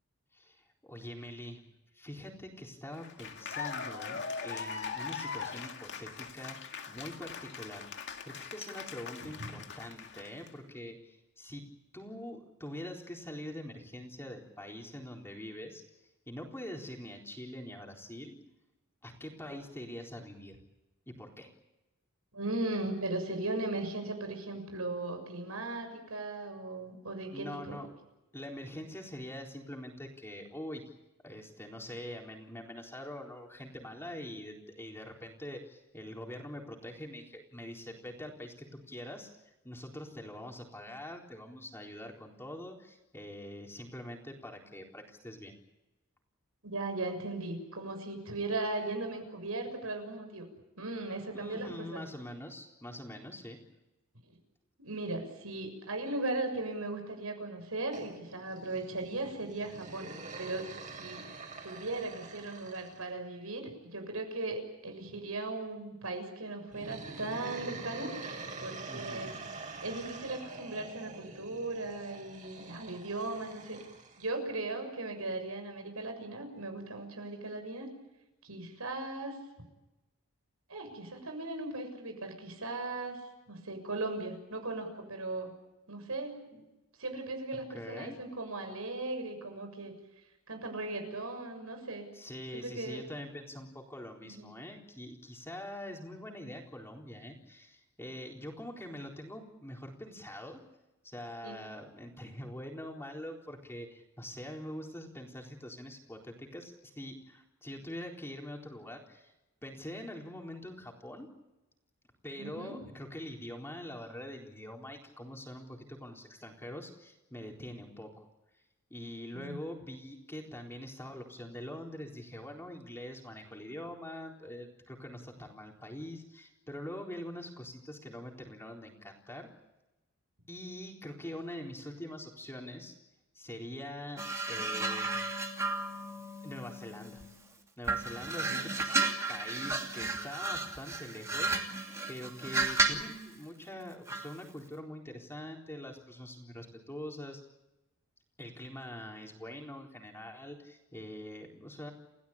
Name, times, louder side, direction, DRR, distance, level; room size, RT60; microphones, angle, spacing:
voice 1, 0.3-1.6 1.9-11.6 11.9-15.8 16.3-18.4 19.0-20.6 21.1-21.5 27.3-27.9 28.3-30.8 31.2-39.3 39.6-45.5 51.3-53.6 68.9-69.4 87.7-88.2 92.1-100.6 101.0-109.3 109.6-111.3 112.2-118.3 118.9-129.5 130.5-133.0 133.3-135.1 136.4-137.2 137.8-147.4 148.4-151.9, left 1 dB, 10° left, 1 dB, 4.0 m, -44 dB
Cheering / Applause, 2.9-10.5, left 5 dB, 55° left, 2.1 m, -41 dB
voice 2, 22.3-27.8 46.6-50.5 50.8-52.0 54.3-54.4 54.8-60.7 60.9-61.2 61.6-68.1 68.6-69.3 69.8-73.8 74.2-77.9 78.4-79.4 80.7-83.2 83.5-85.5 85.9-86.6 87.0-89.9 90.5-92.1 92.5-93.0 94.2-94.5 101.4-101.6 112.4-112.7 119.3-119.6 138.4-138.6, right 2 dB, 85° right, 5 dB, 6.8 m, -37 dB
sound 1, 57.9-63.1 66.7-74.2, right 3 dB, 35° right, 5.6 m, -46 dB
sound 2, 134.2-137.4 137.8-143.1 144.1-144.3, right 3 dB, 15° right, 2.7 m, -33 dB
30.0 x 17.0 x 8.7 m, 0.97 s
head